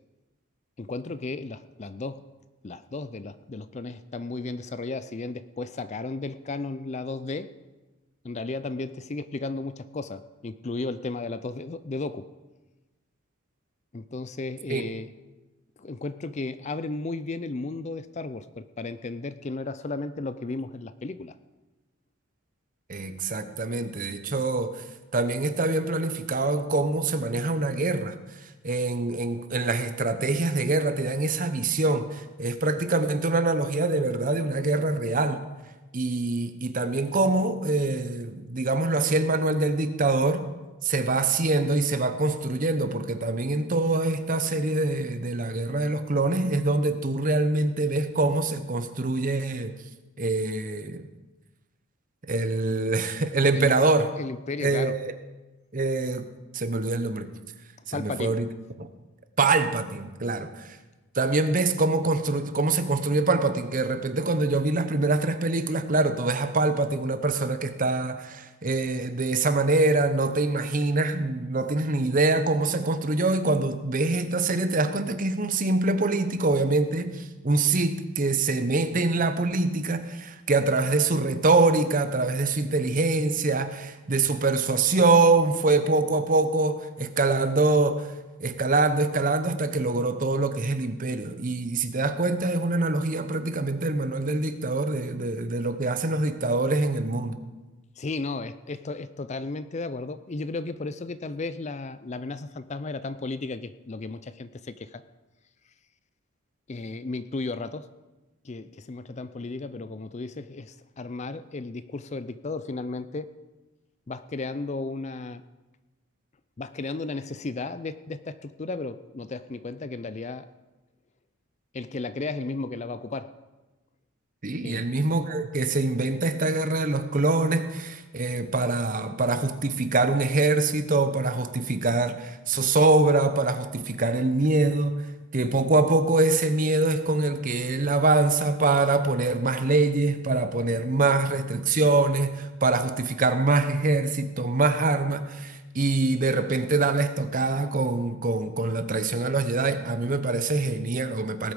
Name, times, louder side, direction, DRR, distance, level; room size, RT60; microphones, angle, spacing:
voice 1, 0.8-2.3 2.6-7.5 8.2-12.3 13.9-15.1 15.8-21.3 53.6-53.7 54.2-55.0 57.9-58.3 98.0-105.0 106.7-107.9 108.4-113.3 114.1-115.4 116.6-120.5 121.7-123.3 124.6-124.9, left 3 dB, 35° left, 14 dB, 0.4 m, -34 dB
voice 2, 22.9-24.8 25.1-28.1 28.6-35.4 35.9-40.5 40.8-49.7 50.2-51.1 52.2-54.1 54.6-55.1 55.7-56.3 56.5-57.3 57.9-58.5 58.8-58.9 59.4-60.7 61.1-88.1 88.4-97.4 124.4-134.9 135.3-151.5, right 3 dB, 40° right, 10 dB, 0.8 m, -24 dB
18.5 x 8.2 x 5.3 m, 1.1 s
head